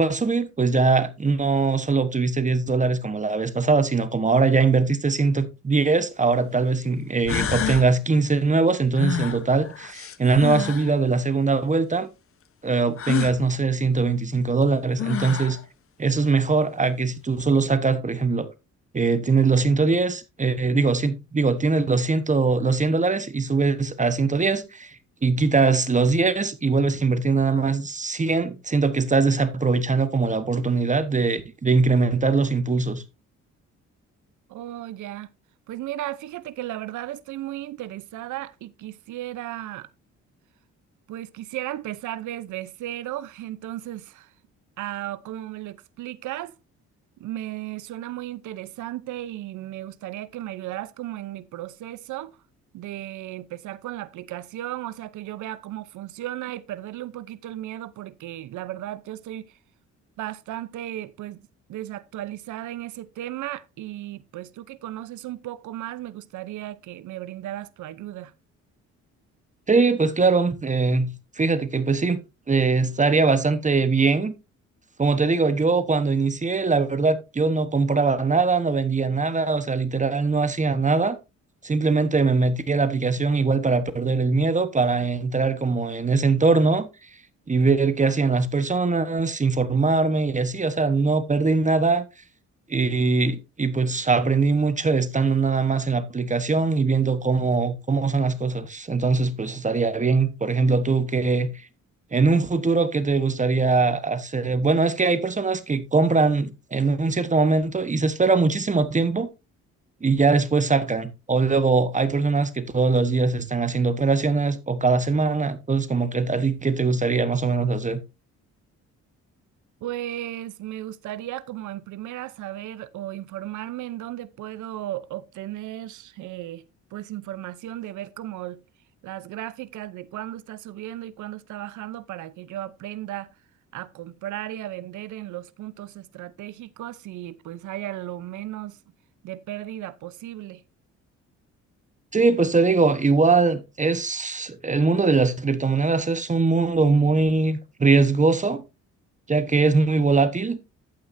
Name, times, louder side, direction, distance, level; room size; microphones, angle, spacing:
voice 1, 0.0-12.1 12.6-15.6 16.0-18.5 18.9-33.0 69.7-72.2 72.5-74.3 75.0-81.2 81.6-86.9 87.5-92.0 92.7-101.7 102.1-109.3 110.0-118.0 142.1-148.6 149.3-150.6, right 4 dB, 25° right, 1.1 m, -21 dB
sound 1, 5.8-5.9 6.8-6.9 7.3-7.9 9.0-10.9 13.0-13.4 14.6-14.7 15.0-15.6, left 8 dB, 45° left, 1.0 m, -28 dB
voice 2, 34.5-35.3 35.7-39.9 41.1-44.3 44.8-46.5 47.2-52.3 52.7-59.6 60.2-61.4 61.7-68.3 119.8-126.6 126.9-128.6 129.0-133.3 133.7-138.8 139.2-140.6, right 14 dB, 75° right, 0.8 m, -35 dB
11.5 x 8.7 x 2.7 m
cardioid pair, 90°, 30 cm